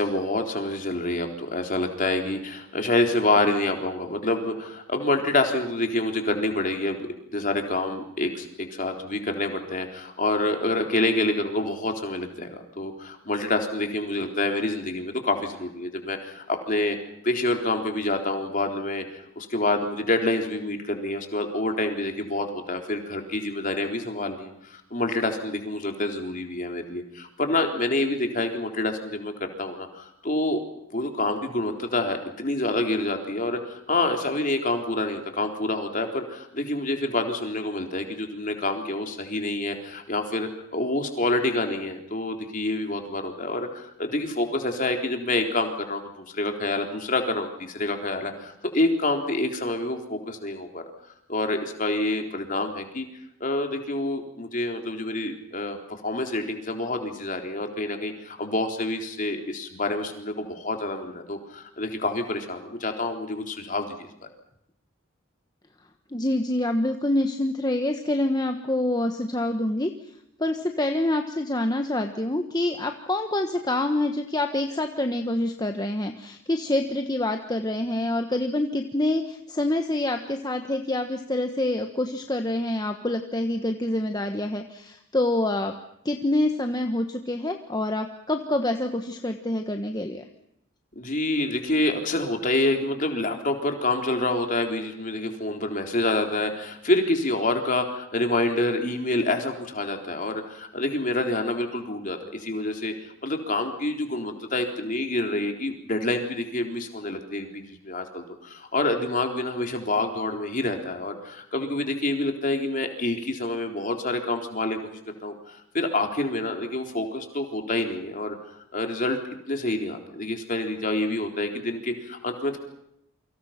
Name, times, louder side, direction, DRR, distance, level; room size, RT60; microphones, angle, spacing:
voice 1, 0.0-7.0 7.3-17.0 17.2-29.3 29.6-30.6 30.9-50.8 51.3-53.1 53.4-55.8 56.0-64.0 91.0-122.6, left 2 dB, 40° left, 4 dB, 3.8 m, -27 dB
voice 2, 66.1-69.9 70.4-85.7 86.0-90.2, left 1 dB, 20° left, 5 dB, 1.3 m, -26 dB
29.0 x 24.5 x 5.9 m, 0.79 s
head